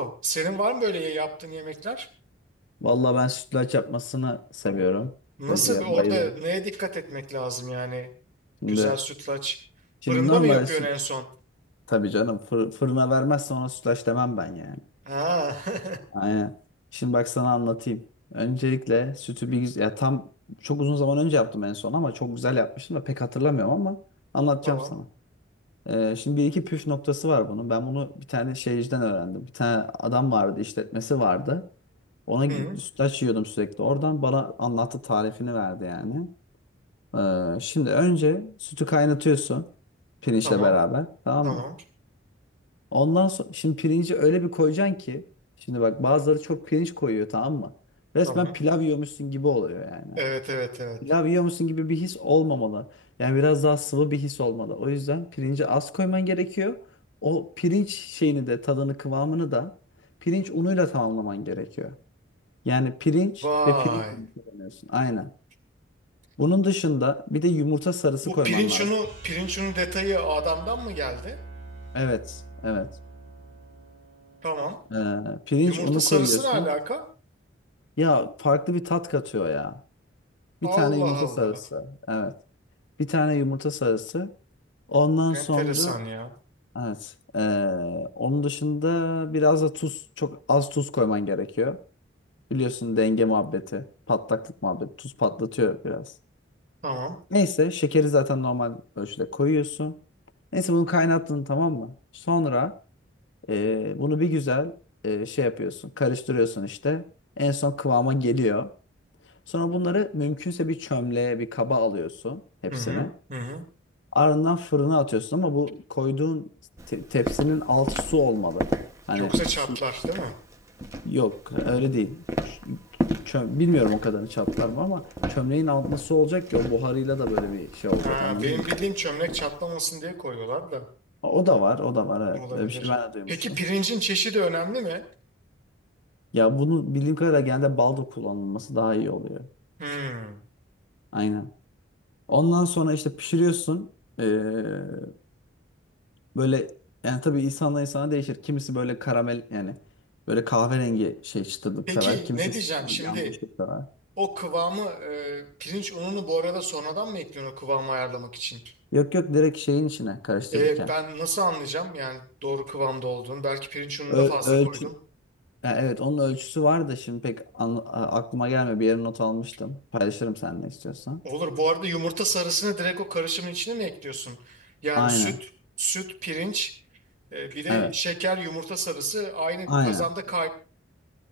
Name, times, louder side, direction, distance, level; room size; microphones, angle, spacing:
voice 1, 0.0-2.1 5.4-8.1 8.7-9.6 10.1-11.3 15.0-16.0 24.6-25.0 32.5-32.8 40.4-40.8 41.4-41.8 48.2-48.5 50.2-51.0 63.4-64.1 68.2-71.4 74.4-74.8 75.6-77.0 80.6-81.6 85.3-86.3 96.8-97.2 112.7-113.7 119.1-120.3 128.0-130.8 132.3-132.9 133.3-135.0 139.8-140.4 151.9-153.3 154.2-158.6 160.5-164.9 171.2-175.3 175.8-176.7 177.3-180.5, right 2 dB, 45° right, 3.0 m, -28 dB
voice 2, 2.8-5.1 5.5-6.3 8.6-9.0 10.0-10.7 11.9-14.8 16.1-16.5 16.9-18.0 18.3-20.2 20.6-24.0 24.3-25.1 25.9-31.7 32.3-36.3 37.1-39.7 40.2-41.6 42.9-45.2 45.7-47.7 48.1-50.2 51.0-52.9 53.2-56.8 57.2-59.7 60.3-61.9 62.6-64.3 64.5-65.3 66.4-68.9 71.9-72.9 74.9-76.7 78.0-79.8 80.8-82.3 83.0-84.3 84.9-86.0 86.7-91.8 92.5-96.1 97.3-99.9 100.5-102.7 103.5-104.7 105.0-107.0 107.4-108.7 109.5-113.1 114.1-116.5 116.9-118.7 119.1-119.3 119.7-119.8 121.0-122.8 123.3-128.6 131.2-133.6 136.3-139.5 141.1-141.5 142.3-143.9 144.2-145.1 146.3-146.7 147.0-149.8 150.3-152.4 152.9-153.3 153.6-153.9 158.9-160.9 164.1-164.9 165.6-171.2 175.0-175.4 177.7-177.9 179.7-180.0, left 3 dB, 85° left, 1.0 m, -24 dB
sound 1, 69.0-75.1, right 2 dB, 75° right, 6.3 m, -43 dB
Walk footsteps, 116.8-129.6, equal, 15° right, 1.1 m, -32 dB
25.0 x 14.5 x 2.6 m
head